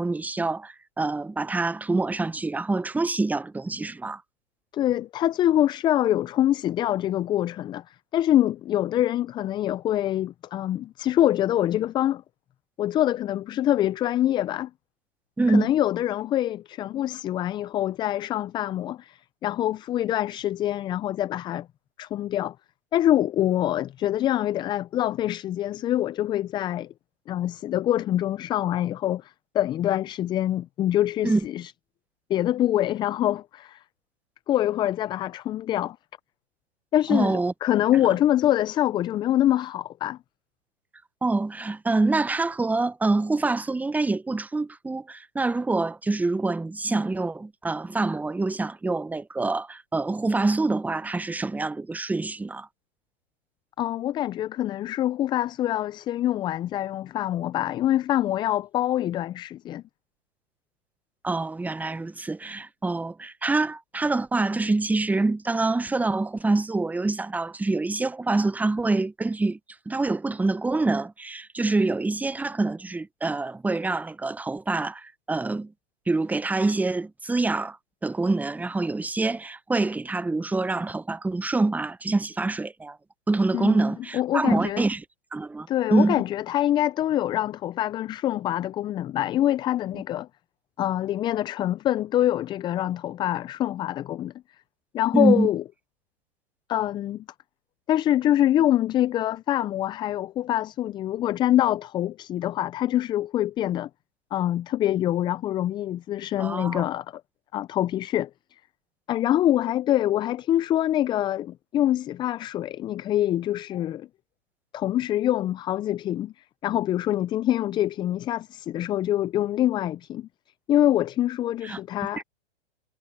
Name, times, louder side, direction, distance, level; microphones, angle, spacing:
voice 1, 0.0-4.2 15.4-15.7 31.2-31.4 37.1-37.5 41.2-52.7 61.2-69.6 69.9-75.7 76.1-77.8 78.0-83.0 83.3-85.0 85.3-86.2 95.1-95.5 106.4-106.8 121.6-121.8 122.2-122.3, right 3 dB, 5° right, 0.9 m, -26 dB
voice 2, 4.7-12.2 12.8-14.7 15.5-21.7 22.0-22.5 22.9-26.9 27.3-31.7 32.3-33.8 34.5-36.0 36.9-40.2 53.8-59.8 83.5-83.8 84.1-84.8 85.7-90.3 90.8-94.3 94.9-95.6 96.7-97.2 97.9-103.9 104.3-107.2 107.5-108.3 109.1-114.1 114.7-116.3 116.6-120.3 120.7-122.2, left 12 dB, 15° left, 0.4 m, -25 dB
hypercardioid pair, 115°, 35 cm